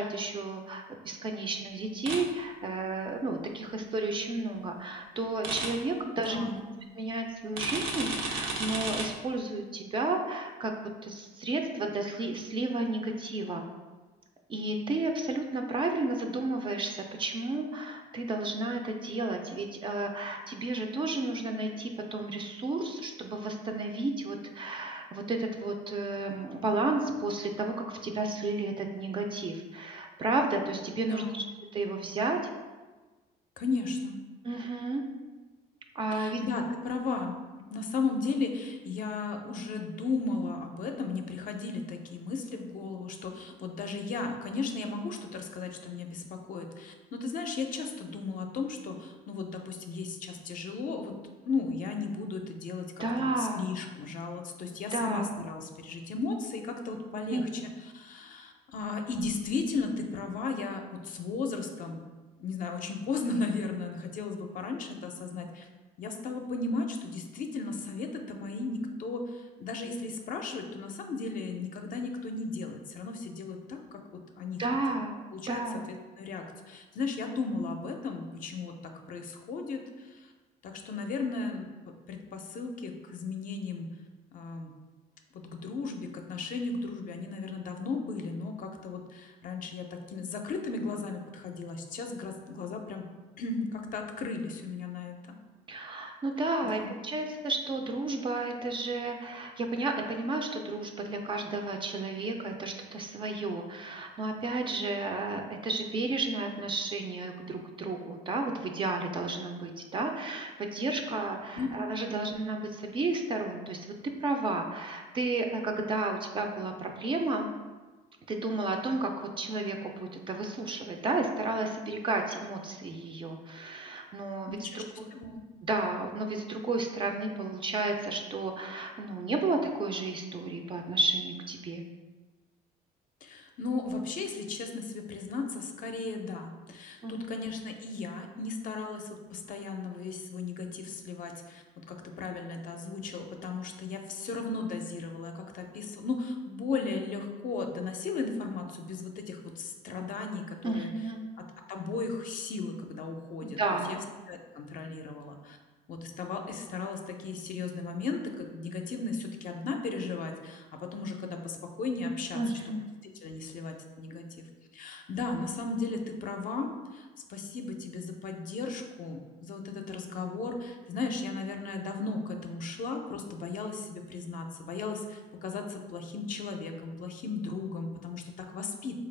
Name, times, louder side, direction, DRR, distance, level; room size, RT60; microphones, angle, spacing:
voice 1, 0.0-6.5 7.0-10.7 11.0-13.7 14.5-31.4 31.7-32.4 34.4-35.0 36.0-36.4 53.0-53.6 54.9-55.3 57.3-57.7 74.6-75.2 75.5-75.9 95.7-113.9 114.2-117.5 118.3-125.1 125.6-131.8 137.0-137.3 150.6-151.2 153.4-154.0 162.3-162.9, right 2 dB, 30° right, 4 dB, 0.4 m, -32 dB
sound 1, 2.1-2.2 5.4-5.7 7.6-9.0, right 3 dB, 85° right, 0.6 m, -33 dB
voice 2, 6.2-6.7 31.1-31.5 33.6-34.2 36.1-51.1 51.4-57.6 57.9-62.1 62.4-65.7 66.0-74.0 74.4-74.7 75.3-75.6 76.2-80.3 80.6-83.9 84.3-84.7 85.3-93.0 93.4-95.4 96.6-97.0 111.5-111.7 124.5-124.8 125.1-125.4 133.2-150.9 151.7-153.6 153.9-154.0 154.3-155.6 155.9-162.4 163.0-164.2 164.7-178.9, left 4 dB, 55° left, 4 dB, 0.4 m, -35 dB
4.1 x 2.3 x 3.2 m, 1.3 s
cardioid pair, 110°, 17 cm